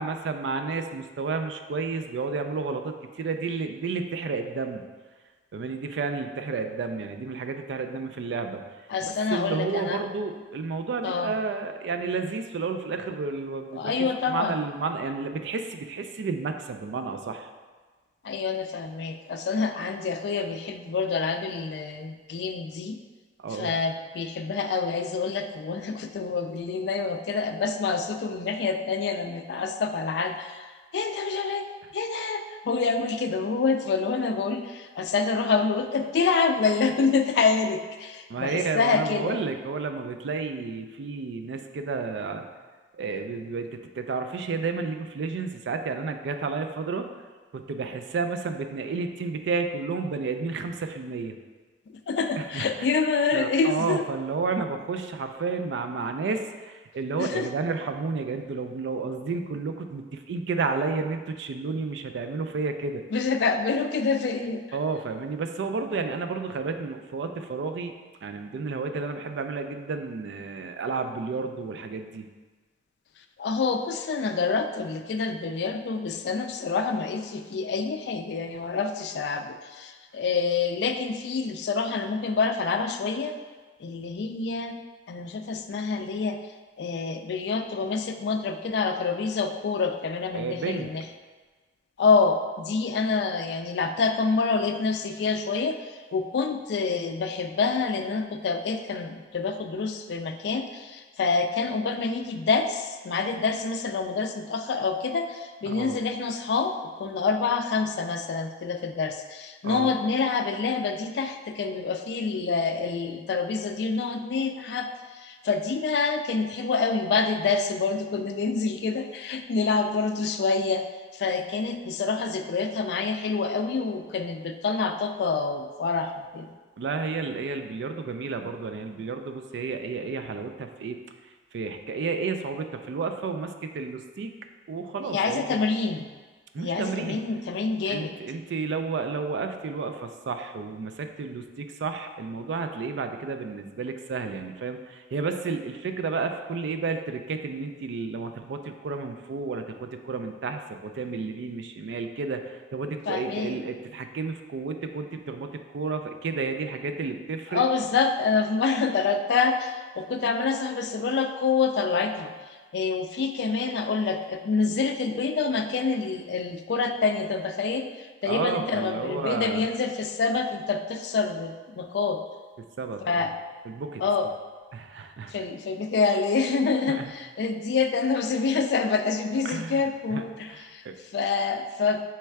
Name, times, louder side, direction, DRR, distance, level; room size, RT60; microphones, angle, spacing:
voice 1, 0.0-4.8 5.5-8.6 9.0-13.9 14.3-17.5 23.4-23.7 38.3-42.5 42.9-47.1 47.5-51.4 52.4-52.6 53.3-63.0 64.7-67.9 68.2-72.3 90.3-90.9 105.7-106.0 109.6-109.9 126.8-131.0 131.5-134.3 134.7-135.6 136.5-137.2 137.9-157.6 168.2-169.6 172.8-173.2 173.7-174.0 174.7-175.3 176.9-177.1 179.4-179.8 180.1-180.2 180.5-181.0, right 4 dB, 75° right, 7 dB, 0.3 m, -31 dB
voice 2, 8.9-10.0 11.0-11.3 13.7-14.6 18.2-23.0 23.5-31.7 31.9-39.4 52.1-54.0 57.2-57.5 63.1-64.6 73.4-83.4 83.8-84.8 85.1-86.4 86.8-91.0 92.0-120.8 121.1-126.5 135.1-136.1 136.6-138.1 153.1-153.6 157.5-162.3 162.7-172.2 173.0-173.3 174.0-174.3 175.3-180.8 181.1-182.0, left 4 dB, 65° left, 7 dB, 0.3 m, -27 dB
3.3 x 3.2 x 4.6 m, 1.4 s
head